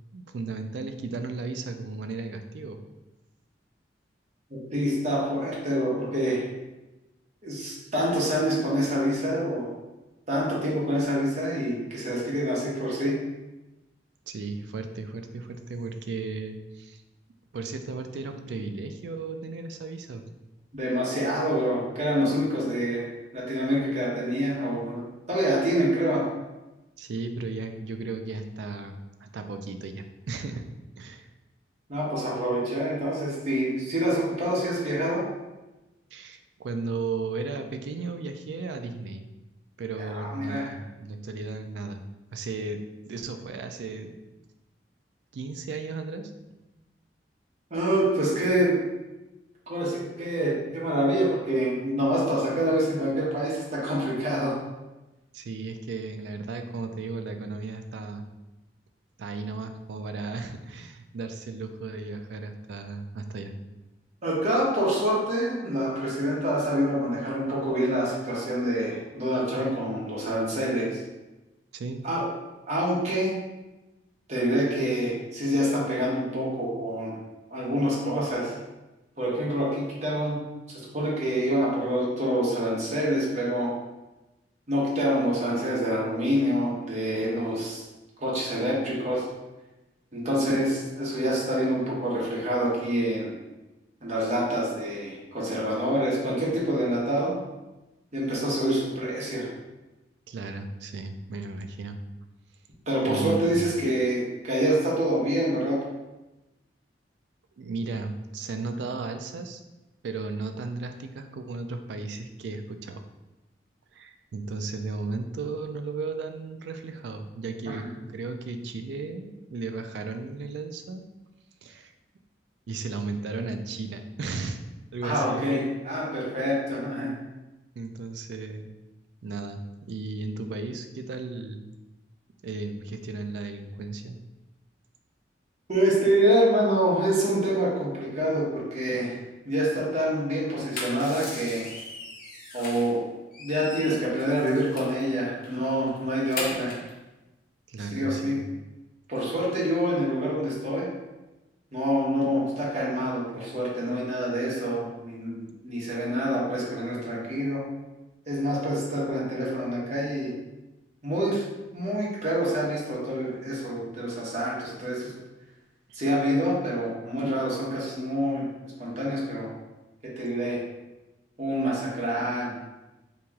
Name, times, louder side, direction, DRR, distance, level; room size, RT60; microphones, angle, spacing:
voice 1, 0.1-2.8 14.3-17.0 17.5-20.2 27.0-30.7 31.0-31.3 36.1-39.3 39.8-42.0 42.3-42.8 43.0-44.1 45.3-46.3 55.3-58.2 59.2-63.5 71.7-72.0 100.3-102.0 103.0-103.7 107.6-109.6 110.0-113.0 113.9-121.0 121.6-121.9 122.7-124.6 124.9-125.6 127.8-128.7 129.2-129.6 129.9-131.7 132.4-134.2 147.7-148.4, right 3 dB, 70° right, 7 dB, 0.3 m, -35 dB
voice 2, 4.5-6.4 7.4-9.7 10.3-13.2 20.7-23.0 23.3-26.3 31.9-35.2 40.1-40.7 47.7-48.8 49.7-54.6 64.2-71.0 72.0-72.2 72.7-73.4 74.3-77.1 77.5-78.5 79.2-80.4 80.9-83.7 84.7-87.8 88.2-89.2 90.1-93.3 94.0-97.4 98.1-99.5 102.9-105.8 117.7-117.8 125.0-127.1 135.7-139.2 139.4-141.7 142.5-143.0 143.4-146.8 147.9-148.4 149.1-150.9 151.7-157.6 158.3-160.3 161.0-161.4 161.7-165.1 165.9-168.5 168.8-169.5 170.0-170.6 171.4-172.6, equal, 40° right, -5 dB, 1.0 m, -26 dB
sound 1, 140.5-143.0 143.3-145.0 145.4-145.6 145.9-146.9, left 2 dB, 55° left, 0.7 m, -38 dB
2.9 x 2.9 x 3.5 m, 1.0 s
head